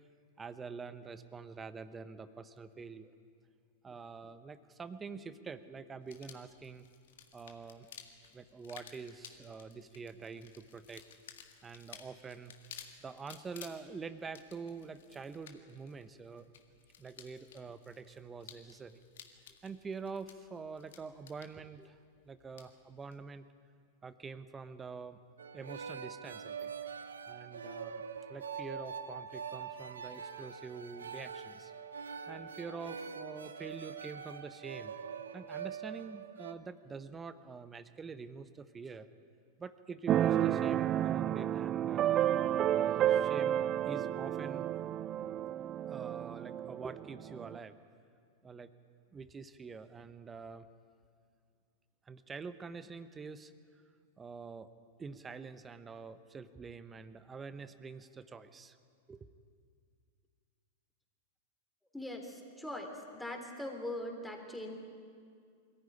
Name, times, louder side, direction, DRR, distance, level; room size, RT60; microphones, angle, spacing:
voice 1, 0.4-3.1 3.8-6.9 7.3-7.9 8.3-11.0 11.6-12.5 13.0-16.5 17.0-19.0 19.6-22.0 22.2-23.5 24.0-25.2 25.5-26.7 27.3-28.0 28.3-31.7 32.3-34.9 35.3-39.1 39.6-42.0 42.7-44.7 45.9-47.8 48.4-48.7 49.1-50.7 52.1-53.5 54.2-54.7 55.0-58.8 59.1-59.3, right 5 dB, 20° right, 13 dB, 1.0 m, -46 dB
sound 1, 6.0-23.2, left 8 dB, 70° left, 1.8 m, -56 dB
Violin Prelude (Reverbed), 25.4-36.5, right 6 dB, 80° right, 0.9 m, -44 dB
Keyboard (musical), 40.1-47.6, right 11 dB, 35° right, 0.5 m, -31 dB
voice 2, 61.9-64.8, left 1 dB, 5° left, 2 dB, 3.4 m, -41 dB
22.0 x 14.5 x 10.0 m, 2.2 s
hypercardioid pair, 100°, 0 cm